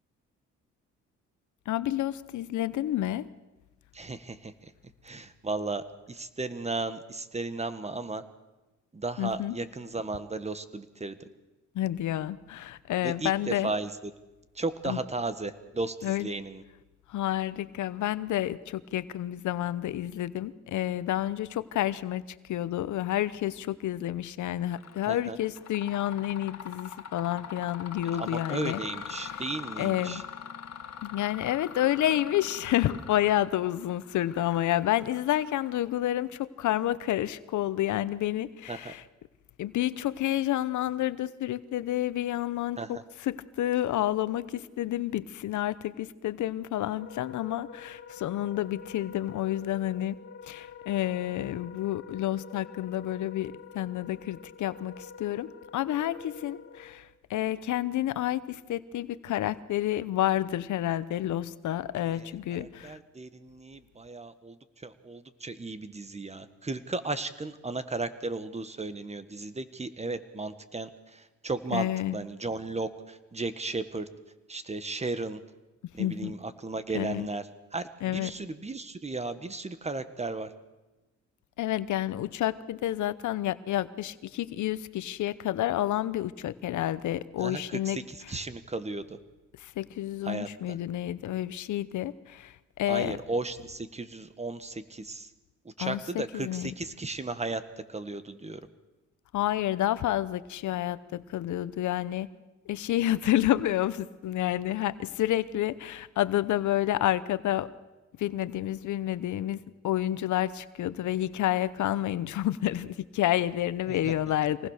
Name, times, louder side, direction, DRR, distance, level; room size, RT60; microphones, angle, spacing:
voice 1, 1.7-3.3 9.2-9.6 11.7-13.7 14.8-15.0 16.0-16.3 17.1-22.2 22.5-28.8 29.2-29.4 29.8-30.2 31.0-39.0 39.6-50.2 50.4-63.0 71.7-72.2 76.0-76.3 76.9-77.3 78.0-78.3 81.6-88.0 89.6-93.2 95.8-96.7 99.3-102.3 102.7-107.7 108.2-109.6 109.8-114.7, left 13 dB, 75° left, 16 dB, 0.9 m, -29 dB
voice 2, 3.9-4.7 5.0-8.2 8.9-11.2 13.0-14.1 14.5-16.6 25.1-25.4 28.1-30.2 38.7-38.9 42.8-43.0 62.1-74.1 74.5-75.4 76.0-80.5 87.4-89.2 90.2-90.5 92.9-95.3 95.6-97.6 97.9-98.6 113.9-114.0, right 3 dB, 20° right, 12 dB, 1.5 m, -35 dB
Mechanisms, 24.7-25.1 25.4-36.0, left 8 dB, 60° left, 1.8 m, -43 dB
Wind instrument woodwind instrument, 46.9-57.0, left 5 dB, 30° left, 3.0 m, -47 dB
25.0 x 19.0 x 6.6 m, 1.1 s
cardioid pair, 90°, 30 cm